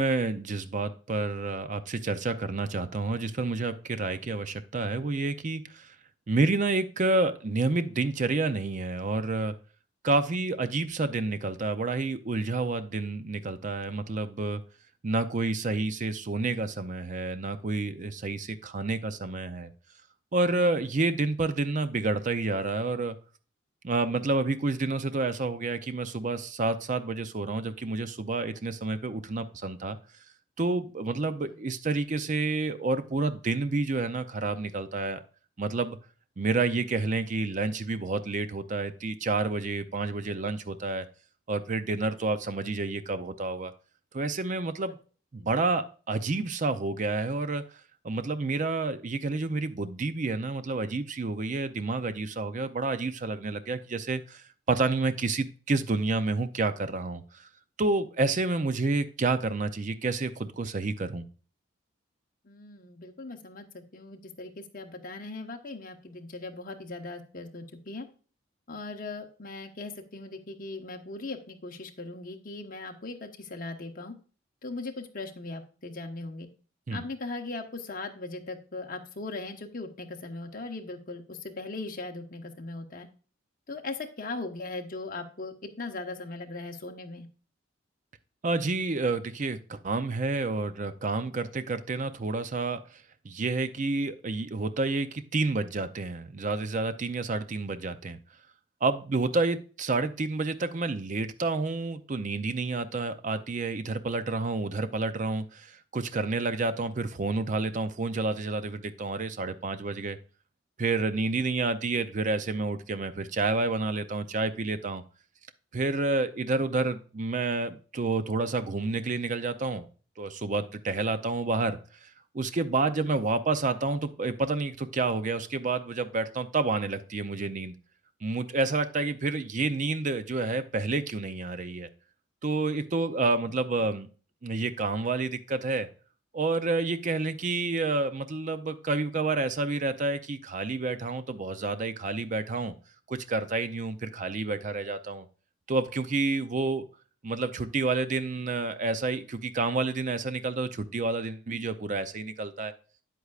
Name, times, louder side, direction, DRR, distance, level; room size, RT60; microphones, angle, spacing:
voice 1, 0.0-6.0 6.3-9.5 10.0-14.6 15.0-19.7 20.3-23.2 23.8-30.0 30.6-35.2 35.6-36.0 36.4-41.1 41.5-43.7 44.1-45.0 45.3-47.6 48.0-57.5 57.8-61.2 76.9-77.0 88.4-92.8 93.2-98.2 98.8-110.2 110.8-115.0 115.7-119.9 120.2-122.1 122.3-127.7 128.2-131.9 132.4-134.1 134.4-135.9 136.3-142.7 143.1-145.3 145.7-146.9 147.2-152.7, right 3 dB, 40° right, 11 dB, 0.5 m, -29 dB
voice 2, 62.4-68.0 68.7-74.1 74.6-76.5 76.9-83.1 83.7-87.3 133.0-133.1, left 3 dB, 45° left, 4 dB, 1.1 m, -39 dB
9.4 x 8.1 x 2.4 m, 0.38 s
head